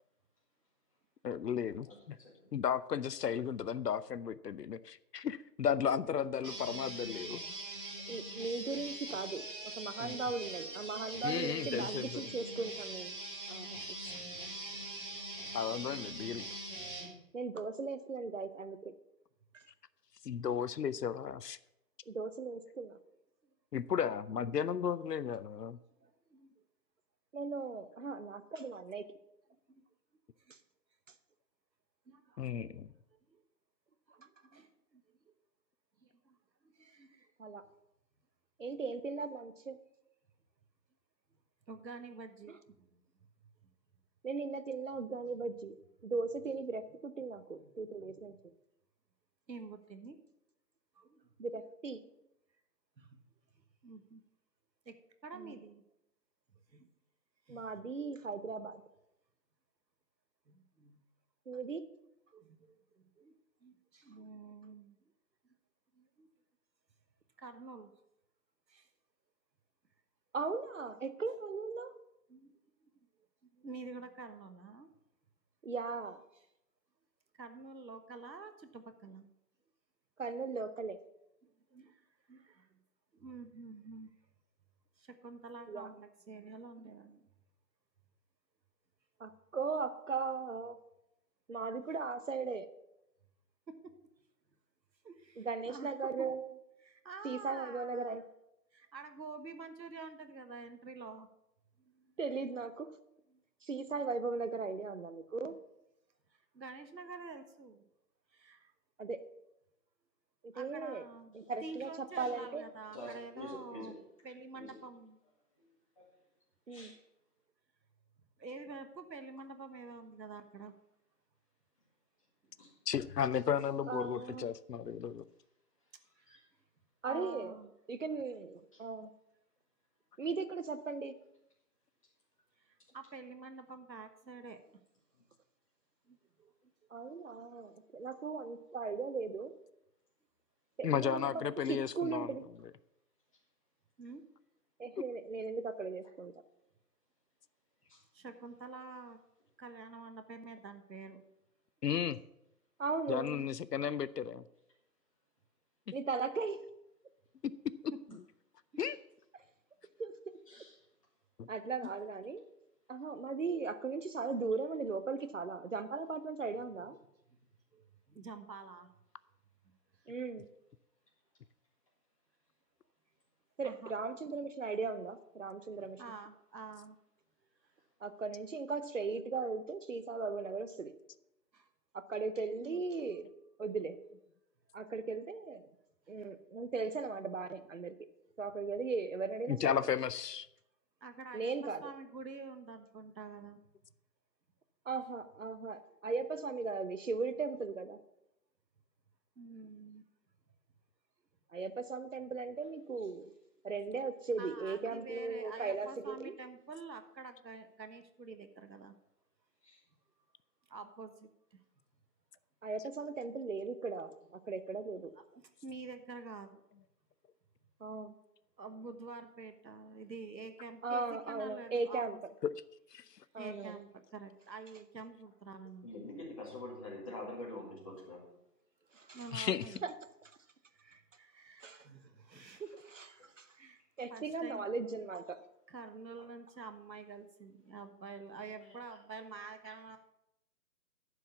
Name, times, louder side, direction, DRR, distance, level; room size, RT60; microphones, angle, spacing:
voice 1, 1.2-2.2 2.5-7.4 10.0-10.2 11.2-12.2 14.0-14.2 15.5-16.5 20.2-21.6 23.7-25.8 32.4-32.9 122.9-125.2 140.8-142.3 151.8-152.2 153.1-154.4 157.4-157.5 158.8-159.0 161.4-161.5 189.5-190.5 222.9-223.0 229.3-229.6, left 8 dB, 75° left, 17 dB, 0.6 m, -34 dB
voice 2, 1.9-2.5 111.4-111.5 112.1-112.3 112.9-113.9 114.5-114.7 116.0-116.1 116.7-116.9 122.6-122.7 126.3-126.4 147.9-148.0 160.5-160.7 209.6-209.8 225.8-228.2 239.4-239.7, left 1 dB, 20° left, -4 dB, 1.9 m, -46 dB
sound 1, 6.4-17.1, right 1 dB, 30° right, 1.6 m, -43 dB
voice 3, 8.1-13.2 13.5-14.0 17.3-18.9 19.5-19.7 22.1-23.0 27.3-29.1 30.5-30.6 34.1-34.2 37.4-37.6 38.6-39.8 42.5-42.6 44.2-45.8 46.0-48.5 51.4-52.0 55.3-55.6 57.5-58.8 61.5-61.9 70.3-72.0 75.6-76.2 80.2-81.0 85.7-85.9 89.2-90.8 91.5-92.7 95.4-96.6 97.2-98.2 102.2-102.9 103.6-105.6 109.0-109.2 110.4-111.1 111.3-112.6 116.7-116.9 123.9-124.5 127.0-127.6 127.9-129.1 130.2-131.1 136.9-139.5 140.8-142.5 144.8-146.3 152.8-153.4 155.9-156.7 160.0-160.2 161.5-162.4 162.9-167.0 170.1-170.5 173.6-176.0 178.0-180.9 181.9-183.3 183.6-184.0 184.7-185.7 186.1-188.1 188.4-189.7 191.3-191.9 194.9-198.0 201.5-203.3 203.6-206.4 212.6-215.1 217.8-218.1 220.8-222.2 223.3-223.8 228.9-229.4 229.8-229.9 231.6-231.9 233.0-233.6 234.0-235.5, right 4 dB, 50° right, 13 dB, 0.7 m, -38 dB
voice 4, 26.0-26.6 27.7-27.8 28.3-28.4 29.7-29.8 30.4-30.6 32.1-32.8 33.1-33.4 34.2-35.3 36.0-36.4 36.6-37.3 41.7-43.0 43.6-43.7 47.6-47.7 48.0-48.1 49.5-50.2 50.9-51.3 53.0-53.2 53.8-54.2 54.8-54.9 55.2-55.8 56.7-56.9 57.5-57.6 60.5-61.0 62.3-64.9 65.9-66.3 67.4-67.9 68.7-68.9 71.3-71.4 71.9-72.0 72.3-72.5 72.8-72.9 73.5-74.9 77.4-79.3 81.4-82.0 82.3-82.8 83.1-84.1 85.0-87.2 93.7-93.9 95.0-95.9 96.8-98.2 98.7-101.3 101.8-102.2 103.3-103.4 106.5-107.8 108.3-108.7 110.5-111.3 111.6-113.9 114.2-115.2 118.4-120.7 126.2-126.4 127.0-127.7 132.6-134.6 136.1-136.5 137.4-137.5 141.2-141.5 144.0-144.2 148.1-149.2 149.6-151.2 167.3-167.4 167.7-168.9 173.6-173.9 175.9-177.0 181.5-181.7 182.6-182.8 186.1-186.3 191.0-191.5 191.8-193.6 199.4-200.0 204.4-208.9 210.7-211.6 215.3-216.6 218.6-222.2 223.3-225.9 229.0-229.8 230.7-232.7 233.5-233.8 234.1-234.6 235.7-240.0, right 4 dB, 90° right, 8 dB, 1.4 m, -49 dB
11.0 x 4.7 x 6.9 m, 0.86 s
figure-of-eight pair, 170°, 50 cm